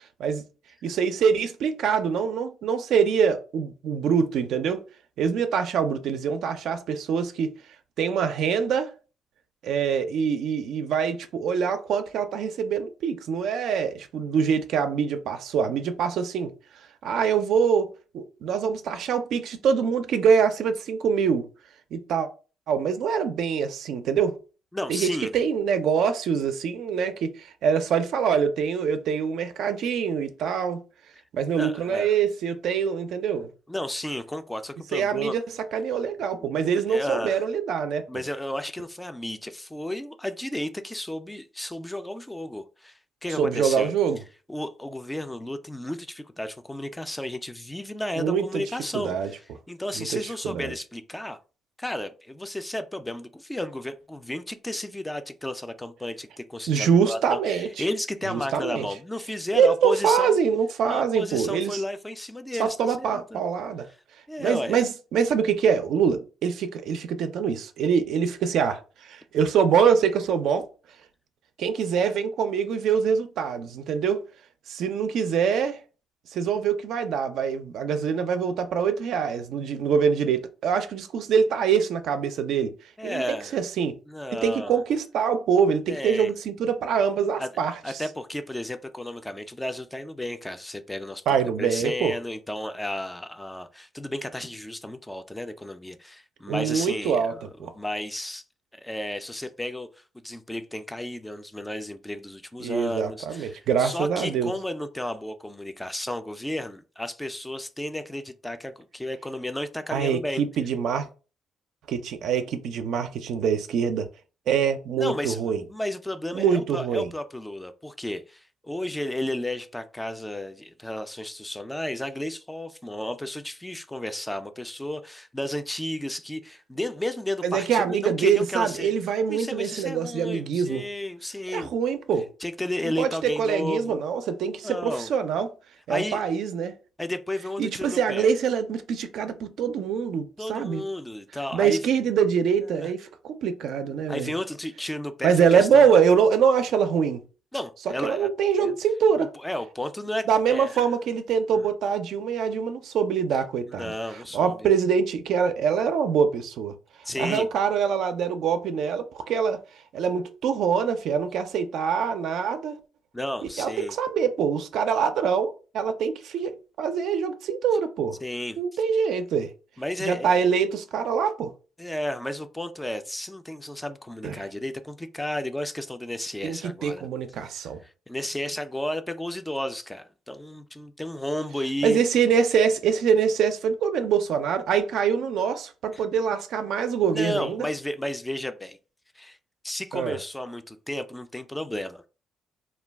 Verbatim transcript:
Mas isso aí seria explicado, não, não, não seria o, o bruto, entendeu? Eles não iam taxar o bruto, eles iam taxar as pessoas que têm uma renda é, e, e, e vai, tipo, olhar o quanto que ela tá recebendo no Pix. Não é, tipo, do jeito que a mídia passou. A mídia passou assim, ah, eu vou... Nós vamos taxar o Pix de todo mundo que ganha acima de cinco mil e tal. Mas não era bem assim, entendeu? Não, tem gente sim. que tem negócios assim, né? Que era só de falar, olha, eu tenho, eu tenho um mercadinho e tal, mas meu Não, lucro não é é. esse, eu tenho, entendeu? Não, sim, eu concordo. Só que o Isso aí a problema. mídia sacaneou legal, pô. Mas eles não É, souberam lidar, né? mas eu, eu acho que não foi a mídia, foi a direita que soube, soube jogar o jogo. O que que Soube jogar o aconteceu? jogo. O, o governo Lula tem muita dificuldade com comunicação. A gente vive na era da Muita comunicação. dificuldade, pô. Então, assim, se Muita eles não souberem dificuldade. explicar, cara, você, isso é problema do governo. O governo, o governo tinha que ter se virado, tinha que ter lançado a campanha, tinha que ter conciliado com a população. Justamente. Eles que têm a máquina na mão. Justamente. Não fizeram, a Eles não oposição, fazem, não a fazem, pô. oposição foi lá e Eles foi em cima só deles, tá tomam pa- certo? paulada. É, Mas, ué. mas, mas sabe o que que é? O Lula, ele fica, ele fica tentando isso. Ele, ele fica assim, ah, eu sou bom, eu sei que eu sou bom. Quem quiser, vem comigo e vê os resultados, entendeu? Se não quiser, vocês vão ver o que vai dar. Vai, a gasolina vai voltar para oito reais no, di- no governo de direita. Eu acho que o discurso dele tá esse na cabeça dele. Ele não tem que ser É, assim. Ele tem que não. conquistar o povo, ele tem que ter jogo É. de cintura para ambas as A- Até partes. porque, por exemplo, economicamente o Brasil tá indo bem, cara. Você pega o nosso Tá PIB tá indo bem, pô. crescendo, então a, a- tudo bem que a taxa de juros está muito alta, né, da economia. Mas assim, Muito alta, pô. mas é, se você pega o, o desemprego tem caído, é um dos menores empregos dos últimos anos. Exatamente. Só Graças a que, Deus. como não tem uma boa comunicação, o governo, as pessoas tendem a acreditar que a, que a economia não está A caminhando bem. equipe de marketing, a equipe de marketing da esquerda é Não, muito mas, ruim. mas o problema é o, Muito pró- é o ruim. próprio Lula. Por quê? Hoje ele ele elege para a Casa de Relações Institucionais a Gleisi Hoffmann, uma pessoa difícil de conversar, uma pessoa das antigas que, dentro- mesmo dentro do Mas é que a partido, amiga não queriam dele, que ela sabe? Ele seja. vai Isso muito é, mas nesse isso é negócio de ruim, amiguismo. sim, É sim. ruim, pô. Tinha que ter Não eleito pode ter alguém coleguismo, novo. não. Você tem que ser Não. profissional. É um Aí, país, né? aí depois vem outro E, tipo tiro no assim, a pé. Gleice, ela é muito criticada por todo mundo, Todo sabe? mundo e tal. Da Aí, esquerda e da direita, aí fica complicado, né, aí vem velho? outro ti- tiro no pé Mas que é a ela é questão. boa, eu não, eu não acho ela ruim. Não, Só que ela ela. não tem jogo de cintura. o- É, o ponto não é. Da mesma é, forma que ele tentou botar a Dilma e a Dilma não soube lidar, coitada. Não, não Ó, soube. presidente, que ela, ela era uma boa pessoa. Sim, Arrancaram ela lá, deram golpe nela, porque ela, ela é muito turrona, filha. Ela não quer aceitar nada. não, E ela tem que sim, saber, pô. Os caras é ladrão. Ela tem que fi- fazer jogo de cintura, pô. sim. Não tem jeito, velho. Mas Já é, tá eleito os caras lá, pô. é, mas o ponto é, se não tem, se não sabe comunicar direito, é complicado, igual essa questão do Tem I N S S que ter agora. comunicação. I N S S agora pegou os idosos, cara. Então tem tem um rombo Mas aí. esse I N S S, esse I N S S foi do governo Bolsonaro, aí caiu no nosso pra poder lascar mais o governo Não, ainda. mas, ve- mas veja bem, se Ah, começou há muito tempo, não tem problema.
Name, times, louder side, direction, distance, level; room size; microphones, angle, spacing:
voice 1, 0.8-4.8 5.2-7.5 8.0-8.9 9.6-16.5 17.0-21.5 21.9-22.3 22.7-24.4 24.9-30.8 31.3-33.5 34.9-35.4 35.7-38.0 43.4-44.2 48.2-48.6 48.9-49.3 49.9-50.7 56.7-57.9 58.3-58.9 59.5-61.8 62.6-63.9 64.4-70.7 71.6-74.2 74.7-75.8 76.3-82.7 83.0-84.0 84.3-87.7 91.3-92.1 96.5-97.3 97.6-97.7 102.6-104.5 109.9-111.1 111.9-114.1 114.5-115.6 116.3-117.1 127.4-130.8 131.5-132.3 132.8-135.5 135.9-136.7 137.6-140.8 141.5-144.3 145.2-147.2 148.0-149.3 150.3-153.9 154.3-156.7 157.2-159.6 159.9-162.8 163.6-168.2 168.6-169.5 170.0-171.5 174.2-174.4 176.4-177.8 181.8-187.7 189.9-190.2, right 7 dB, 75° right, 0.3 m, -24 dB
voice 2, 24.7-25.3 31.6-32.1 33.7-35.4 36.3-37.4 38.1-43.9 44.5-49.1 49.7-51.4 51.8-60.3 60.8-63.4 64.3-64.8 83.0-83.6 84.1-84.8 85.9-86.3 87.4-87.5 87.8-91.2 91.6-97.4 97.8-98.4 98.8-110.4 115.0-115.4 115.7-128.9 129.3-131.7 132.4-134.0 134.6-135.1 135.9-136.2 137.0-138.3 140.4-142.0 142.6-142.9 144.1-145.9 147.5-148.3 148.6-148.7 149.2-150.9 151.5-151.6 153.7-154.6 157.1-157.5 163.1-164.0 168.2-168.6 169.8-170.4 171.8-177.1 177.8-182.0 185.9-186.0 187.1-188.8 189.2-189.4 189.6-192.1, left 1 dB, 10° left, 0.3 m, -33 dB
2.2 x 2.2 x 3.3 m
cardioid pair, 90°, 0 cm